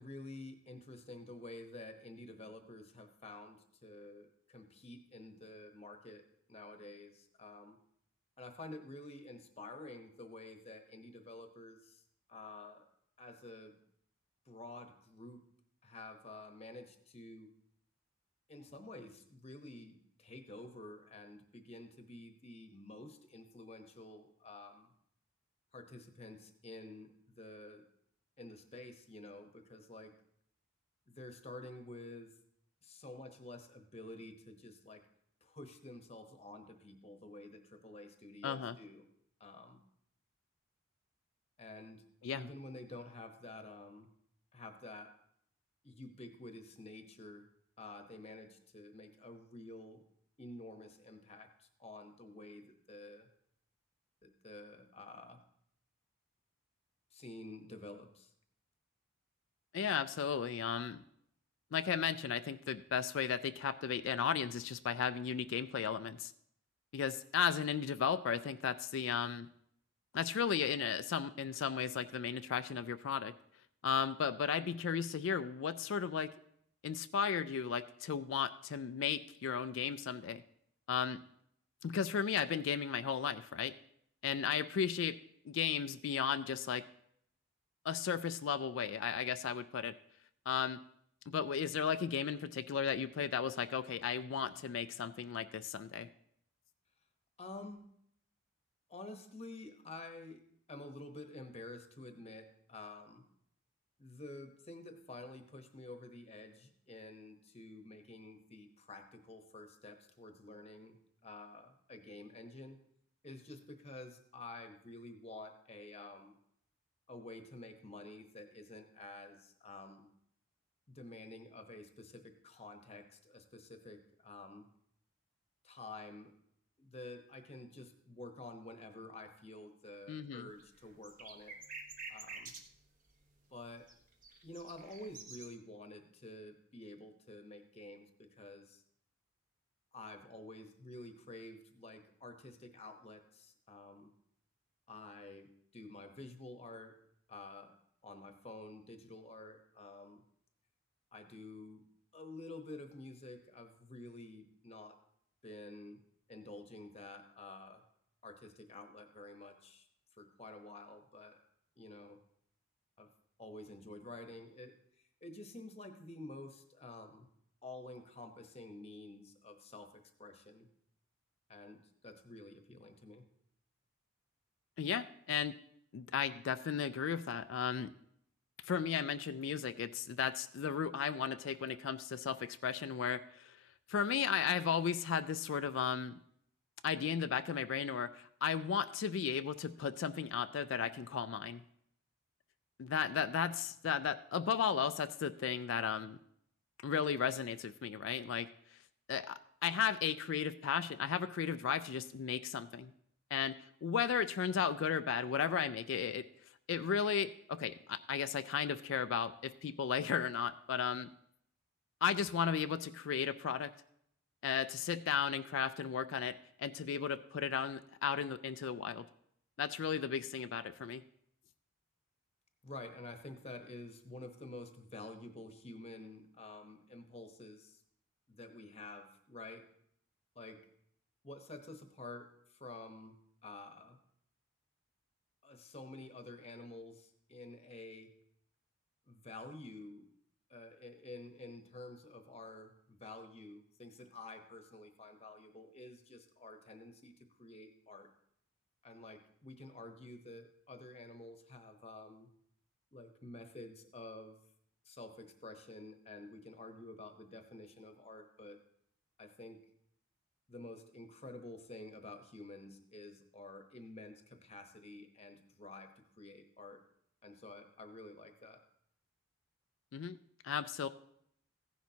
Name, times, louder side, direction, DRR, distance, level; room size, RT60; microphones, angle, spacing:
voice 1, 0.0-6.2 6.5-7.8 8.4-12.0 12.3-12.8 13.2-13.8 14.5-15.4 15.8-17.5 18.5-24.9 25.7-27.9 28.4-30.1 31.1-32.3 32.8-35.0 35.4-39.1 39.4-39.8 41.6-42.0 42.3-44.1 44.5-45.1 45.8-47.4 47.8-50.0 50.4-53.3 54.2-55.4 57.1-58.3 97.4-97.9 98.9-100.4 100.7-103.3 104.0-112.8 113.2-116.3 117.1-120.1 120.9-124.7 125.6-126.3 126.8-131.5 132.1-132.6 133.5-133.9 134.4-138.8 139.9-144.1 144.9-146.9 147.3-147.8 148.0-150.2 151.1-151.8 152.1-155.0 155.4-156.0 156.3-157.8 158.2-159.9 160.1-161.5 161.8-162.2 163.0-163.1 163.4-164.7 165.2-167.3 167.6-170.7 171.5-173.3 222.6-227.8 228.3-229.6 230.3-230.6 231.2-233.1 233.4-234.0 235.4-238.1 239.1-240.1 240.5-248.1 248.8-252.3 252.9-254.4 254.8-258.6 259.2-259.6 260.5-266.8 267.2-268.6, left 2 dB, 30° left, 7 dB, 0.9 m, -50 dB
voice 2, 38.4-38.8 42.2-42.5 59.7-61.0 61.7-66.3 66.9-69.5 70.1-73.3 73.8-76.3 76.8-80.4 80.9-81.2 81.8-83.7 84.2-85.2 85.5-86.8 87.8-89.9 90.5-90.8 91.3-96.1 130.1-130.4 174.8-175.6 175.9-177.9 178.6-183.6 183.9-186.1 186.8-191.6 192.8-196.2 196.8-198.5 199.1-202.9 203.3-206.2 206.7-211.1 212.0-213.7 214.4-219.0 219.6-221.0 269.9-270.2 270.4-270.9, left 7 dB, 65° left, 12 dB, 0.3 m, -35 dB
sound 1, 130.6-132.6 133.9-134.0 134.2-135.5, right 4 dB, 40° right, 1.0 m, -47 dB
15.5 x 10.5 x 2.8 m, 0.69 s
head